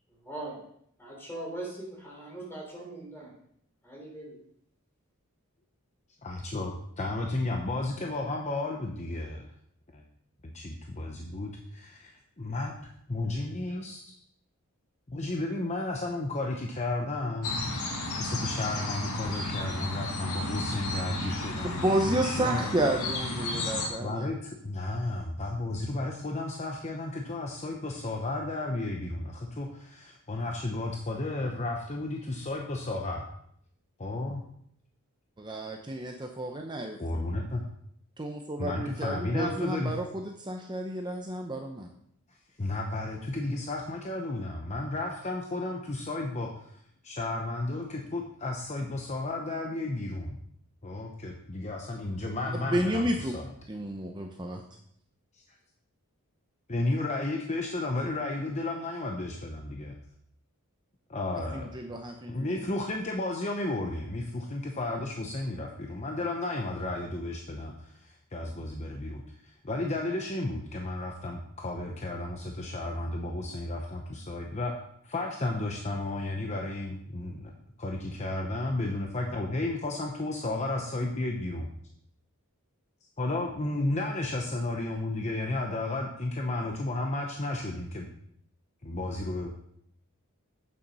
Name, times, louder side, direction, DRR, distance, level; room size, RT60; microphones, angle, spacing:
voice 1, 1.0-3.3 3.8-4.4, right 2 dB, 10° left, -2 dB, 3.4 m, -40 dB
voice 2, 6.2-9.4 9.9-10.0 10.5-14.0 15.1-17.5 18.1-22.7 24.0-33.2 34.0-34.4 37.0-37.7 38.6-39.9 42.3-50.4 50.8-53.5 55.3-55.4 56.7-59.9 61.1-62.0 62.3-74.8 75.0-77.5 77.8-81.7 83.2-88.1 88.8-89.5, left 2 dB, 30° left, 1 dB, 0.9 m, -33 dB
sound 1, 17.4-23.9, left 2 dB, 80° left, 1.9 m, -33 dB
voice 3, 21.8-24.3 35.4-37.2 38.2-41.9 52.5-53.4 53.7-54.6 61.5-62.5, right 1 dB, 20° right, 3 dB, 0.7 m, -31 dB
8.8 x 7.0 x 5.5 m, 0.70 s
head